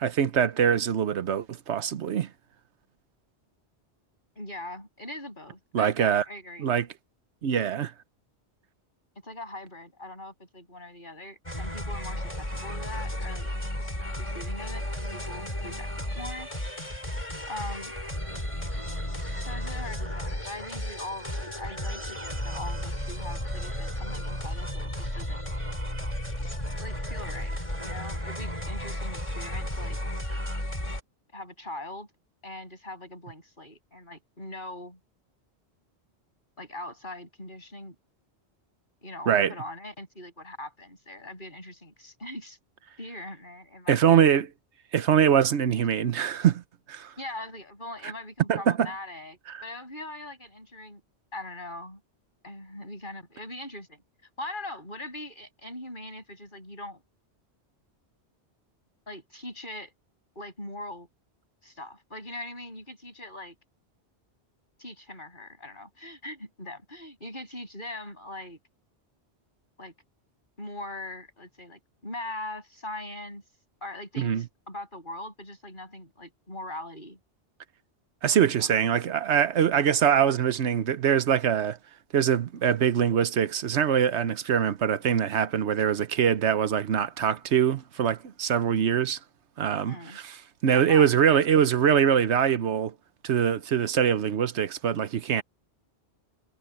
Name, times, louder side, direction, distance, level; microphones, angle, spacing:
voice 1, 0.0-2.3 5.7-6.2 6.6-6.9 7.4-7.9 39.3-39.5 43.9-44.5 44.9-46.6 46.9-47.1 48.5-48.9 49.5-49.6 74.2-74.4 78.2-81.8 82.1-89.2 89.6-90.4 90.6-92.9 93.2-95.4, right 8 dB, 85° right, 1.2 m, -23 dB
voice 2, 4.3-6.7 9.2-13.5 14.2-15.9 16.1-16.5 17.5-17.9 19.3-25.4 26.8-30.0 31.3-32.1 32.4-35.0 36.6-38.0 39.0-42.6 43.0-44.3 45.7-46.2 47.2-51.0 51.3-52.0 52.4-54.0 54.4-57.0 59.1-59.9 60.3-61.1 61.6-63.5 64.8-68.6 69.8-69.9 70.6-73.4 73.8-77.2 78.6-78.7 89.9-90.2 90.6-91.6, left 1 dB, 50° left, 8.1 m, -41 dB
sound 1, 11.5-31.0, left 1 dB, 30° left, 5.8 m, -33 dB
omnidirectional pair, 1.1 m